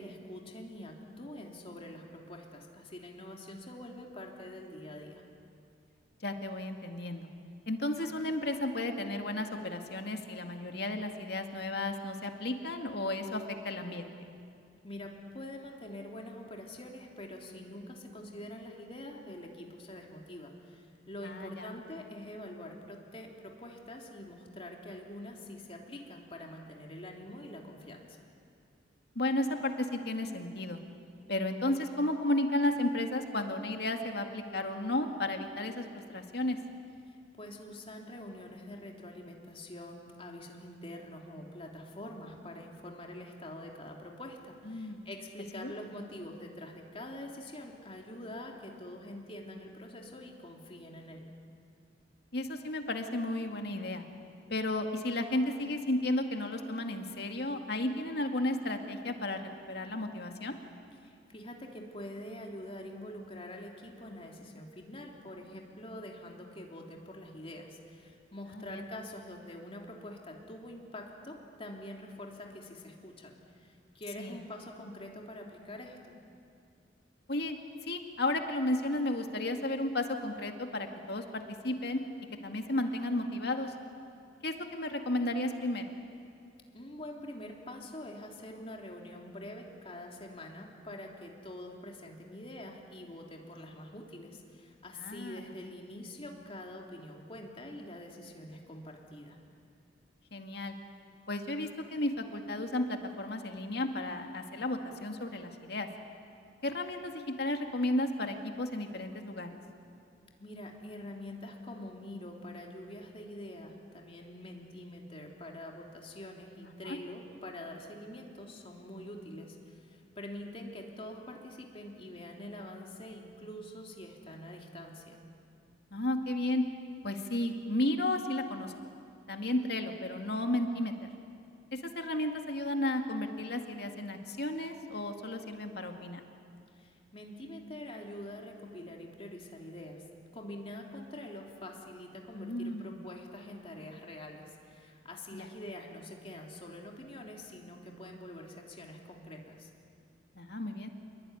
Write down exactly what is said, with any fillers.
escuchen y actúen sobre las propuestas. Así la innovación se vuelve parte del día a día. Ya te voy entendiendo. Entonces, ¿una empresa puede tener buenas operaciones si la mayoría de las ideas nuevas no se aplican o eso afecta el ambiente? Mira, puede mantener buenas operaciones, pero si nunca se consideran las ideas, el equipo se desmotiva. Lo Ah, importante ya. es evaluar prote- propuestas y mostrar que algunas sí se aplican para mantener el ánimo y la confianza. Bueno, esa parte sí tiene sentido. Pero entonces, ¿cómo comunican las empresas cuando una idea se va a aplicar o no para evitar esas frustraciones? Pues usan reuniones de retroalimentación, avisos internos o plataformas para informar el estado de cada propuesta. Mm, ¿te Explicar sigo? los motivos detrás de cada decisión ayuda a que todos entiendan el proceso y confíen en él. Y eso sí me parece muy buena idea. Pero, ¿y si la gente sigue sintiendo que no los toman en serio? ¿Ahí tienen alguna estrategia para recuperar la motivación? Fíjate que puede ayudar a involucrar al equipo en la decisión final, por ejemplo, dejando que voten por las ideas. Ah, Mostrar bien. casos donde una propuesta tuvo impacto también refuerza que sí se escuchan. ¿Quieres un Sí. paso concreto para aplicar esto? Oye, sí, ahora que lo mencionas me gustaría saber un paso concreto para que todos participen y que también se mantengan motivados. ¿Qué es lo que me recomendarías primero? Un buen primer paso es hacer una reunión breve cada semana para que todos presenten ideas y voten por las más útiles. Así, Ah, desde el inicio, cada opinión cuenta y la decisión es compartida. genial. Pues yo he visto que en mi facultad usan plataformas en línea para hacer la votación sobre las ideas. ¿Qué herramientas digitales recomiendas para equipos en diferentes lugares? Mira, herramientas como Miro para lluvias de ideas, también Mentimeter para votaciones y Ajá. Trello para dar seguimiento son muy útiles. Permiten que todos participen y vean el avance incluso si están a distancia. Ah, qué bien. Pues sí, Miro sí la conozco. También Trello, pero no Mentimeter. ¿Esas herramientas ayudan a convertir las ideas en acciones o solo sirven para opinar? Mentimeter ayuda a recopilar y priorizar ideas. Combinada con Trello, facilita convertir Mm, propuestas en tareas reales. Así las ya. ideas no se quedan solo en opiniones, sino que pueden volverse acciones concretas. Ah, muy bien.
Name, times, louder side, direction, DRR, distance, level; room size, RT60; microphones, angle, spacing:
voice 1, 0.0-5.2 14.8-28.2 37.1-51.3 61.0-76.2 86.7-99.4 110.4-125.2 136.7-140.0 140.3-149.7, left 1 dB, 30° left, 1 dB, 3.4 m, -45 dB
voice 2, 6.2-7.3 7.7-14.1 21.2-21.7 29.2-30.8 31.3-36.6 44.6-45.0 45.5-45.7 52.3-54.1 54.5-60.6 68.5-68.9 74.2-74.4 77.3-77.6 77.9-82.0 82.4-83.7 84.4-85.9 94.9-95.5 100.3-100.7 101.3-105.9 106.6-109.6 114.5-114.7 116.8-117.0 125.9-126.6 127.0-128.7 129.3-131.1 131.7-136.2 142.3-143.0 145.3-145.5 150.4-150.9, left 1 dB, 65° left, 5 dB, 2.3 m, -33 dB
27.5 x 22.0 x 9.9 m, 2.4 s
head